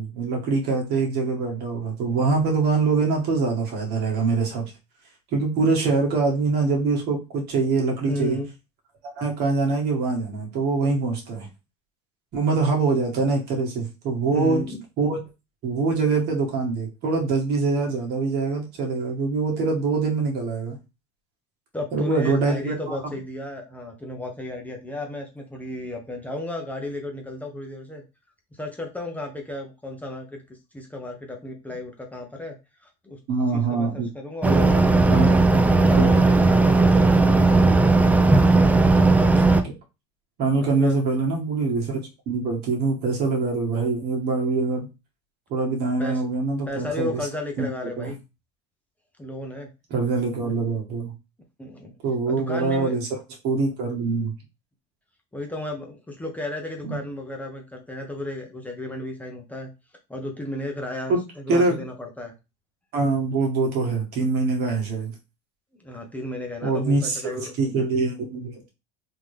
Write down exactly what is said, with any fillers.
लकड़ी का है तो एक जगह बैठा होगा, तो वहां पे दुकान लोगे ना तो ज्यादा फायदा रहेगा मेरे हिसाब से। क्योंकि पूरे शहर का आदमी ना जब भी उसको कुछ चाहिए, लकड़ी चाहिए, हम्म। जाना है, कहाँ जाना है कि वहां जाना है, तो वो वहीं पहुंचता है। वो मतलब हब हो जाता है ना एक तरह से, तो वो हम्म। वो वो जगह पे दुकान देख, थोड़ा दस बीस हजार ज्यादा भी जाएगा तो चलेगा, क्योंकि वो तेरा दो दिन में निकल आएगा। तो अब तेरे को तूने आइडिया एडवर्टाइजमेंट तो बहुत सही दिया है, हाँ तूने बहुत सही आइडिया दिया है। मैं इसमें थोड़ी अपने जाऊंगा, गाड़ी लेकर निकलता हूँ थोड़ी देर से, सर्च करता हूँ कहाँ पे क्या, कौन सा मार्केट, किस चीज़ का मार्केट अपनी प्लाईवुड का कहाँ पर है, तो उस हाँ चीज़ का मैं हाँ सर्च करूंगा और मैं तेरे को बताऊंगा। फाइनल करने से पहले ना पूरी रिसर्च करनी पड़ती है, क्योंकि पैसा लगा रहे हो भाई, एक बार भी अगर थोड़ा भी दाएं बाएं पैस हो गया ना तो पैसा भी पैसा वो कर्जा लेके वेस्ट लगा रहे हैं भाई, जाएगा। लोन है। कर्जा लेके और लगा दो, हम्म। तो और वो दुकान में बड़ा वही रिसर्च पूरी कर ली। वही तो मैं, कुछ लोग कह रहे थे कि दुकान वगैरह में करते हैं तो फिर एक- कुछ एग्रीमेंट भी साइन होता है, और दो तीन महीने का किराया तो एडवांस तेरे, में देना पड़ता है। हाँ वो वो तो है, तीन महीने का है शायद। हाँ तीन महीने का है ना, वो तो वो अपनी पैसा का भी। सेफ्टी के लिए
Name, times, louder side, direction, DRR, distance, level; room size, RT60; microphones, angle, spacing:
voice 1, 0.0-4.6 5.3-8.4 9.2-11.5 12.3-14.6 15.0-15.2 15.6-20.8 21.9-23.0 33.3-34.1 34.4-34.7 35.1-36.1 39.5-39.7 40.4-42.0 42.3-44.9 45.5-47.3 47.6-47.7 48.0-48.1 49.9-51.1 52.0-53.1 53.4-54.3 56.8-57.0 61.1-61.2 61.5-61.8 62.9-65.1 66.6-68.7, right 4 dB, 55° right, 0 dB, 1.6 m, -24 dB
voice 2, 8.1-8.5 14.3-14.8 21.7-28.0 28.5-33.2 33.5-37.4 40.5-41.0 46.0-46.2 46.7-48.2 49.2-49.7 51.6-51.9 52.3-53.0 55.3-59.7 60.1-62.3 65.7-67.5, left 1 dB, 10° left, 1 dB, 0.8 m, -34 dB
sound 1, 34.4-39.6, right 3 dB, 10° right, 0.4 m, -17 dB
3.6 x 2.9 x 3.2 m, 0.27 s
supercardioid pair, 115°, 20 cm